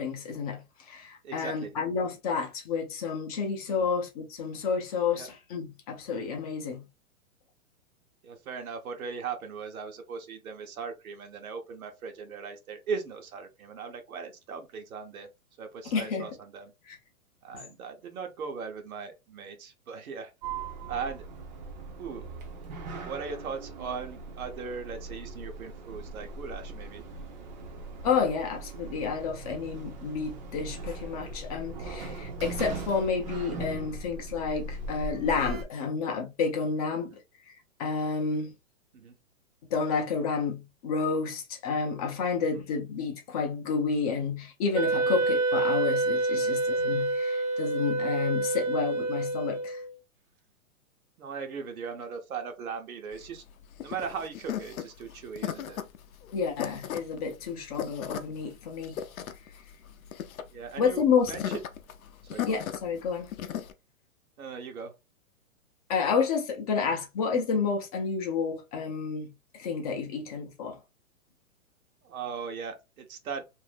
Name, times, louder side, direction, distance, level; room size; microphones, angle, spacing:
voice 1, 0.0-6.9 15.8-16.3 16.9-17.0 17.5-17.7 28.0-37.1 37.5-38.5 39.7-49.8 56.3-59.0 60.8-61.3 62.5-63.3 65.9-70.8, left 5 dB, 30° left, 0.5 m, -30 dB
voice 2, 1.2-1.7 3.7-3.9 5.1-5.3 8.2-15.3 15.6-16.7 17.4-20.3 20.9-21.2 22.0-22.3 23.0-27.0 38.9-39.1 46.3-46.5 51.2-53.4 53.8-55.8 60.5-61.0 61.3-61.4 62.3-62.6 64.4-64.9 72.0-73.4, right 6 dB, 85° right, 0.8 m, -38 dB
Sliding door, 20.4-35.6, right 2 dB, 35° right, 0.5 m, -39 dB
Wind instrument woodwind instrument, 44.8-49.9, right 2 dB, 60° right, 0.8 m, -27 dB
sound 1, 53.1-63.7, left 10 dB, 75° left, 0.6 m, -37 dB
2.6 x 2.1 x 3.2 m
hypercardioid pair, 140°, 42 cm